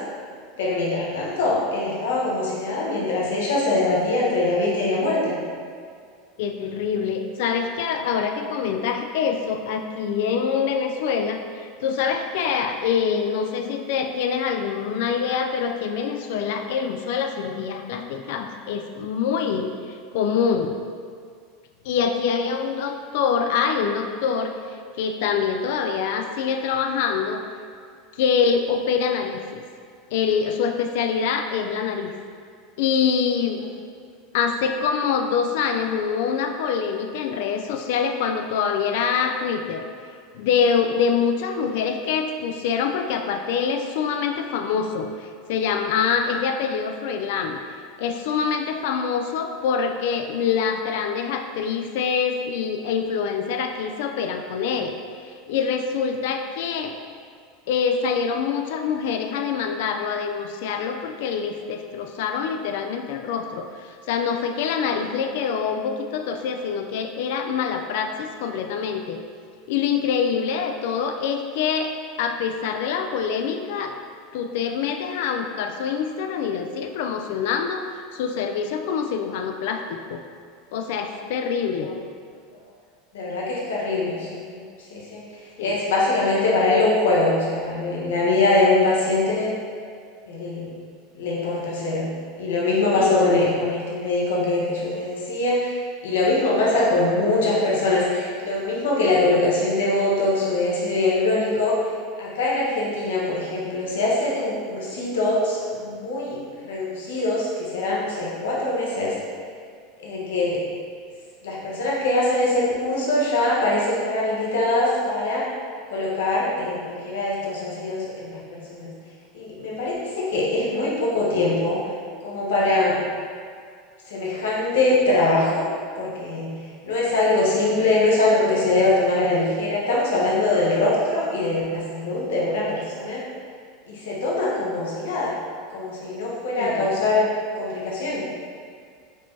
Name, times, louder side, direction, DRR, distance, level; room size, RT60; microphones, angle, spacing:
voice 1, 0.6-5.4 81.8-81.9 83.1-84.6 84.9-85.2 85.6-89.5 90.3-90.7 91.1-92.1 92.4-95.7 96.0-101.8 102.2-106.4 106.6-109.1 110.0-110.6 111.4-115.5 115.9-118.9 119.3-121.8 122.2-123.0 124.1-125.7 125.9-126.5 126.8-133.2 133.9-135.3 135.7-137.3 137.5-138.2, left 2 dB, 90° left, -5 dB, 1.1 m, -22 dB
voice 2, 6.4-20.7 21.8-27.5 28.1-29.6 30.1-32.1 32.8-33.6 34.3-39.9 40.3-47.6 48.0-54.9 55.2-57.0 57.7-69.2 69.7-71.9 72.2-73.9 74.3-80.2 80.7-81.9 85.6-85.8 93.0-93.4 136.6-137.1, left 6 dB, 70° left, 5 dB, 0.3 m, -25 dB
5.0 x 3.7 x 2.7 m, 2.1 s
supercardioid pair, 120°, 0 cm